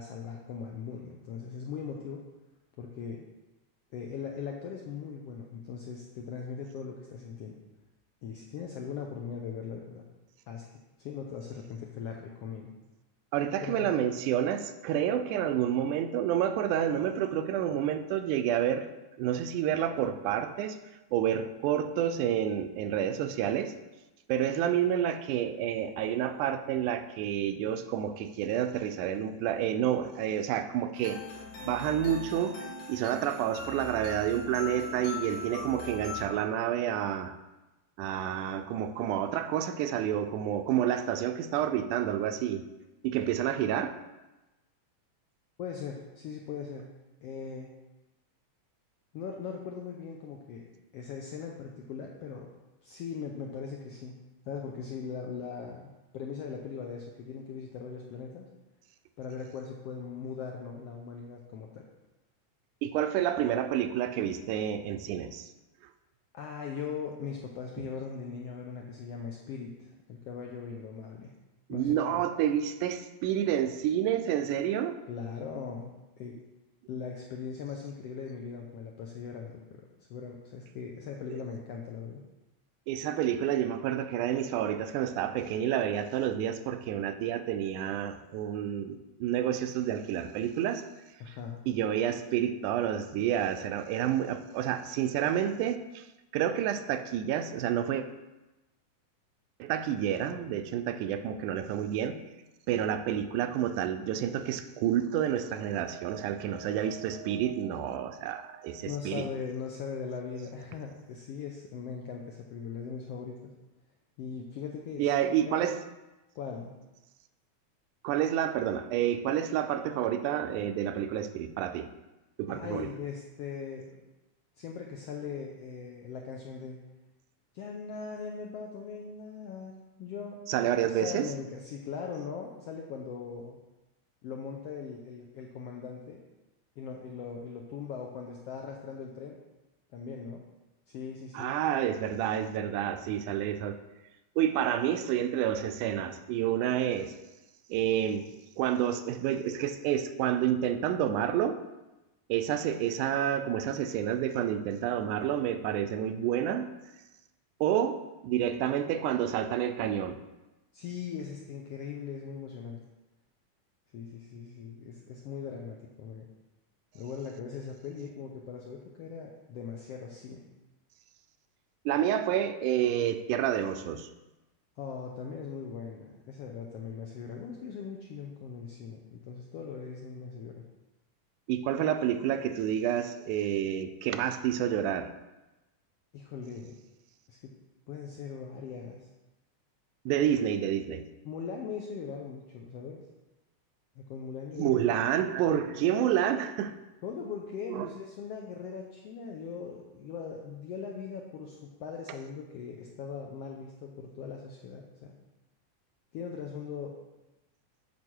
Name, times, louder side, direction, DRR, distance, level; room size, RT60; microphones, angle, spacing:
voice 1, 0.0-2.2 2.8-3.3 3.9-7.6 8.2-10.1 10.5-10.7 11.0-12.7 13.6-14.0 45.6-46.9 47.2-47.7 49.1-50.6 50.9-52.5 52.8-54.2 54.4-58.4 59.2-61.9 66.3-71.3 71.7-71.9 75.1-76.4 76.9-82.2 91.2-91.6 108.8-113.5 114.2-115.7 116.3-116.7 122.5-124.1 124.6-126.8 127.5-133.6 134.2-136.2 136.8-139.4 139.9-140.4 140.9-141.5 160.7-162.8 163.9-166.3 166.9-170.4 174.8-180.6 186.1-186.8 187.3-187.5 187.9-189.1 191.2-193.0 194.0-194.8 197.0-205.2 206.1-206.9, left 6 dB, 85° left, 1 dB, 1.4 m, -40 dB
voice 2, 13.3-18.9 19.2-20.8 21.1-23.7 24.3-31.2 31.6-32.6 32.9-37.3 38.0-42.6 43.0-44.0 62.8-65.5 71.7-75.0 82.9-90.9 91.3-91.4 91.7-96.0 96.3-98.1 99.6-102.2 102.7-109.3 115.0-115.8 118.0-121.9 122.4-122.9 130.5-131.3 141.3-143.8 144.4-147.1 147.7-148.3 148.6-151.6 152.3-156.7 157.6-160.2 171.9-174.1 181.5-185.1 190.1-191.1 194.6-196.7 197.7-197.9, right 10 dB, 85° right, 10 dB, 2.0 m, -29 dB
sound 1, 31.0-36.2, left 3 dB, 65° left, 2.5 m, -41 dB
8.4 x 5.8 x 4.5 m, 1.0 s
omnidirectional pair, 3.6 m